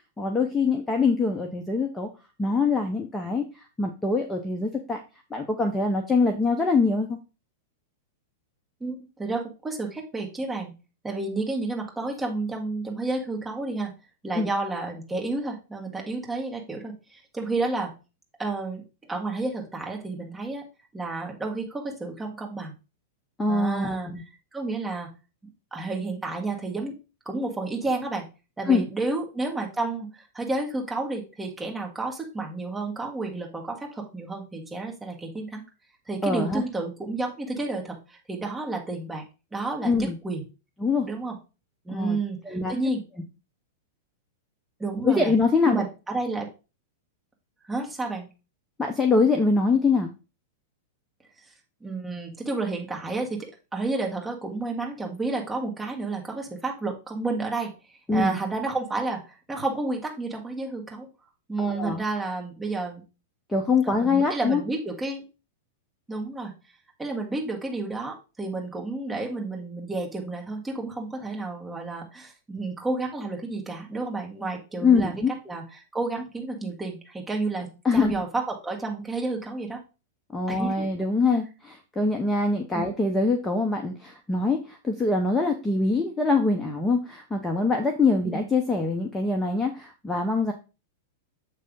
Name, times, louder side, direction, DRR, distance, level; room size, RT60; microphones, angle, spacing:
voice 1, 0.2-2.1 2.4-3.4 3.8-5.0 5.3-7.2 14.3-14.5 23.4-24.2 28.7-28.9 36.2-36.6 39.8-40.2 40.8-41.1 41.9-42.2 42.5-42.7 45.0-45.8 48.8-50.1 58.1-58.4 61.6-62.0 63.5-64.6 74.8-75.3 77.8-78.2 80.3-90.5, left 3 dB, 10° left, 3 dB, 0.7 m, -24 dB
voice 2, 8.8-10.7 11.0-13.9 14.2-17.9 18.4-18.8 19.1-20.6 20.9-22.7 23.5-24.1 24.5-25.1 25.7-27.0 27.2-28.3 28.6-35.6 36.1-39.2 39.5-40.4 41.0-41.4 41.8-43.0 44.8-45.4 45.6-46.5 47.6-48.3 51.8-61.1 61.5-63.0 64.0-65.2 66.1-66.5 67.0-75.1 75.4-75.6 75.9-79.8 80.5-80.9 82.7-82.9 88.2-88.4, right 3 dB, 10° right, 0 dB, 1.5 m, -31 dB
7.5 x 3.3 x 5.3 m, 0.31 s
supercardioid pair, 155°, 0 cm